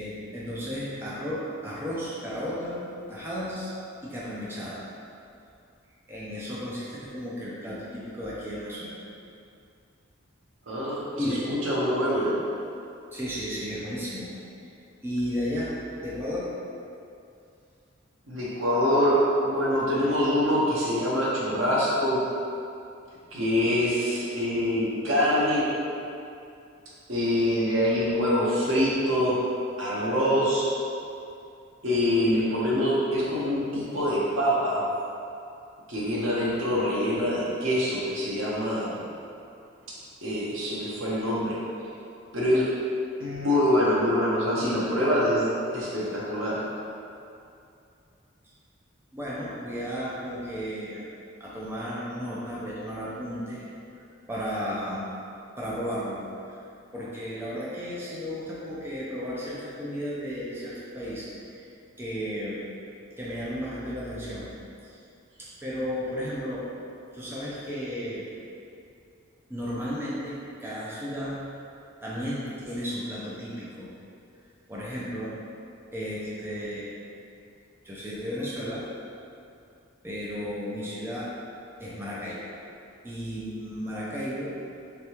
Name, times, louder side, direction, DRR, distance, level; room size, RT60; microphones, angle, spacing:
voice 1, 0.0-3.7 4.0-4.9 6.1-8.9 11.2-11.5 13.1-14.3 14.6-14.7 15.0-16.5 49.1-51.1 51.4-53.7 53.9-54.0 54.3-55.1 55.6-56.2 56.5-56.6 56.9-61.6 62.0-62.7 63.2-64.5 64.8-65.0 65.4-66.7 67.1-68.3 69.5-71.4 72.0-73.9 74.7-75.3 75.9-76.9 77.8-78.9 80.0-81.3 81.8-82.5 83.0-84.6, equal, 10° right, -8 dB, 0.5 m, -34 dB
voice 2, 10.7-12.4 18.3-22.2 23.3-25.7 27.1-29.4 29.8-30.7 31.8-34.8 35.9-39.0 39.9-40.0 40.2-41.6 42.3-42.7 43.2-45.5 45.7-46.6, equal, 80° right, -7 dB, 0.9 m, -25 dB
3.5 x 3.4 x 2.9 m, 2.5 s
head